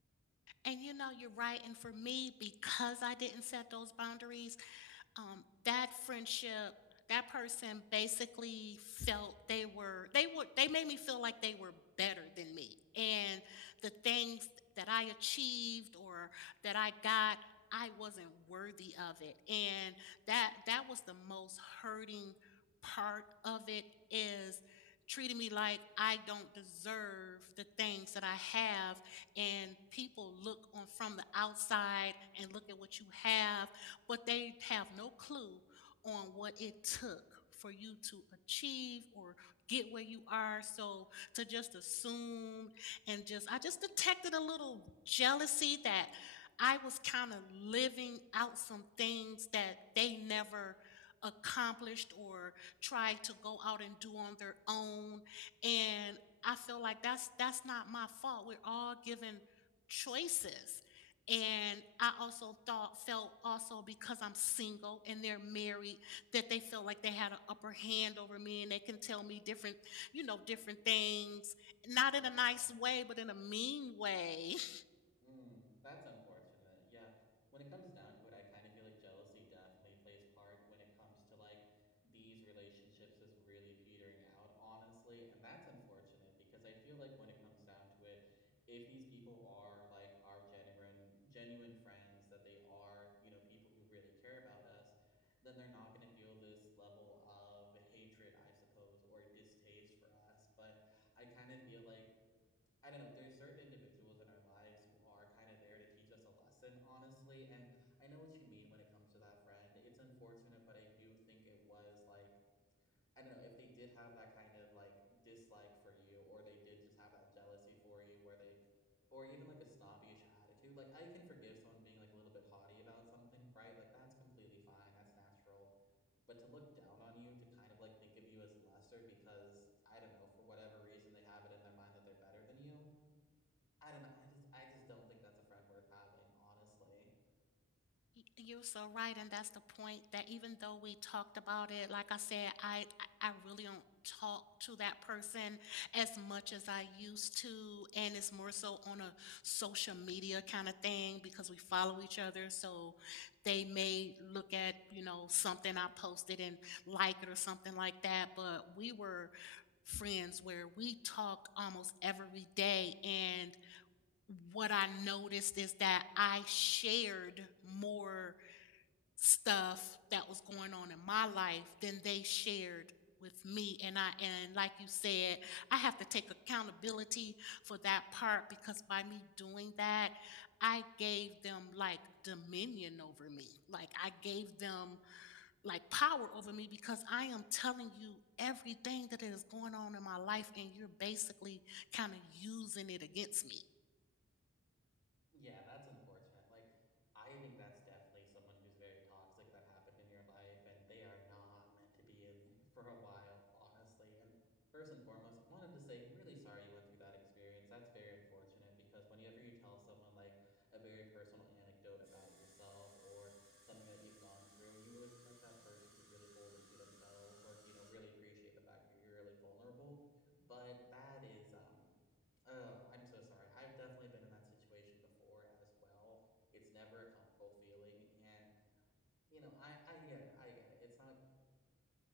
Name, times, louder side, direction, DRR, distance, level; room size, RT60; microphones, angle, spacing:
voice 1, 0.6-6.7 7.1-14.5 14.8-22.5 22.8-23.8 24.1-37.2 37.6-38.2 38.5-56.2 56.4-59.4 59.9-74.8 138.4-142.9 143.2-163.8 164.3-168.8 169.2-172.8 173.2-182.0 182.2-193.6, left 9 dB, 60° left, 16 dB, 0.3 m, -41 dB
voice 2, 72.1-72.7 75.2-77.2 77.5-102.1 102.8-112.3 113.1-118.6 119.1-125.7 126.3-132.9 133.8-137.1 195.3-196.8 197.1-204.3 204.7-220.0 220.5-221.9 222.4-226.2 226.5-228.5 228.8-228.9 229.3-231.2, left 1 dB, 20° left, 3 dB, 2.7 m, -60 dB
sound 1, 212.0-217.9, equal, 50° right, 4.6 m, -67 dB
15.5 x 6.0 x 9.9 m, 1.4 s
head